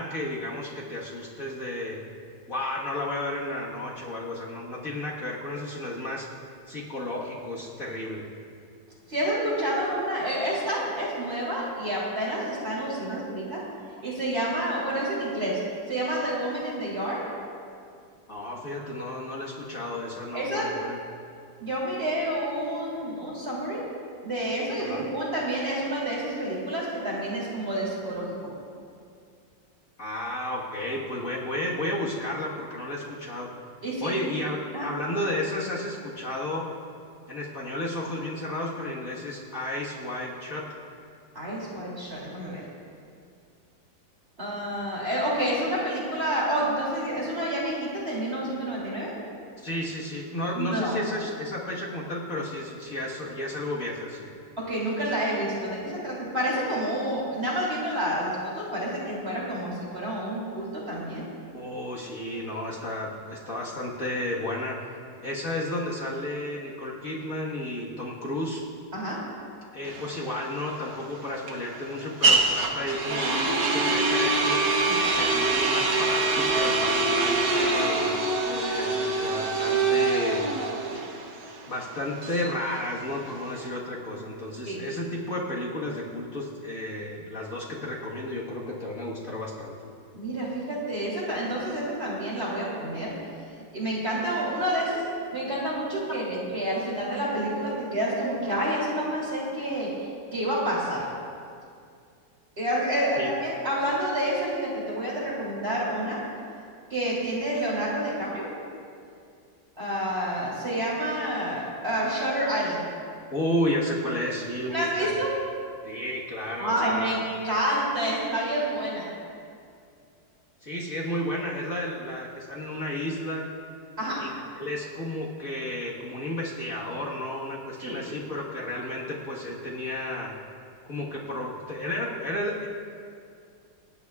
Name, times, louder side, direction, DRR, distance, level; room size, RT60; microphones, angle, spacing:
voice 1, 0.0-2.0 2.5-6.3 6.7-8.3 13.1-13.3 18.3-21.0 24.8-25.0 30.0-33.5 34.0-36.7 37.3-40.7 49.6-54.3 61.5-64.9 65.2-68.7 69.7-74.6 75.1-80.5 81.7-89.7 96.1-96.2 103.2-103.3 113.3-115.2 115.8-117.1 120.6-123.5 124.2-124.3 124.6-130.3 130.9-132.7, left 1 dB, 45° left, -5 dB, 1.8 m, -32 dB
voice 2, 9.1-13.6 14.0-15.6 15.9-17.2 20.3-20.6 21.6-23.8 24.2-28.3 33.8-34.1 34.7-34.9 41.3-42.6 44.4-49.1 50.5-50.9 54.6-61.2 68.9-69.2 74.8-75.0 84.7-84.8 90.1-93.1 93.7-95.1 95.3-101.1 102.6-106.2 106.9-108.4 109.8-112.8 114.7-115.3 116.6-119.0 124.0-124.2 127.8-128.0, right 1 dB, 30° right, -6 dB, 3.1 m, -29 dB
sound 1, 69.8-83.7, right 3 dB, 65° right, 1.9 m, -25 dB
28.5 x 9.8 x 2.4 m, 2.4 s
omnidirectional pair, 2.1 m